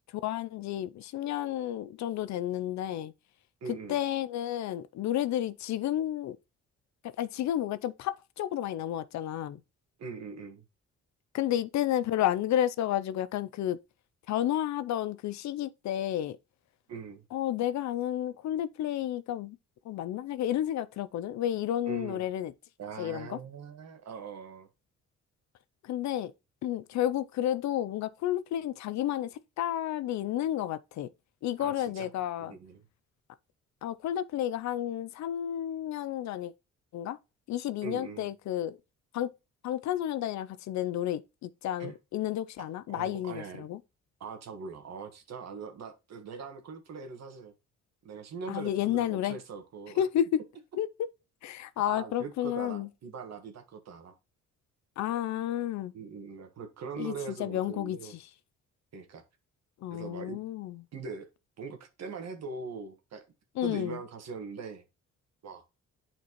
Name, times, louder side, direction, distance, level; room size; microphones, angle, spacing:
voice 1, 0.1-3.1 3.9-6.4 7.0-9.6 11.3-13.8 14.3-16.4 17.3-19.6 19.9-22.5 23.0-23.4 25.8-26.3 26.6-31.1 31.4-32.5 33.8-36.5 36.9-37.2 37.5-38.8 39.1-39.3 39.6-43.8 48.5-49.4 50.0-50.4 50.8-50.9 51.4-52.9 55.0-55.9 57.0-57.1 57.4-58.0 59.8-60.8 63.6-64.0, left 12 dB, 65° left, 0.5 m, -31 dB
voice 2, 3.6-4.0 10.0-10.6 16.9-17.2 21.9-22.3 22.8-24.7 31.6-32.1 32.4-32.9 37.8-38.3 41.8-41.9 42.9-43.7 44.2-47.5 48.0-50.0 51.9-54.1 55.9-58.1 58.9-59.2 59.9-60.4 60.9-61.3 61.6-63.2 63.6-64.8 65.4-65.6, right 5 dB, 60° right, 1.4 m, -41 dB
8.4 x 4.4 x 3.0 m
cardioid pair, 90°, 30 cm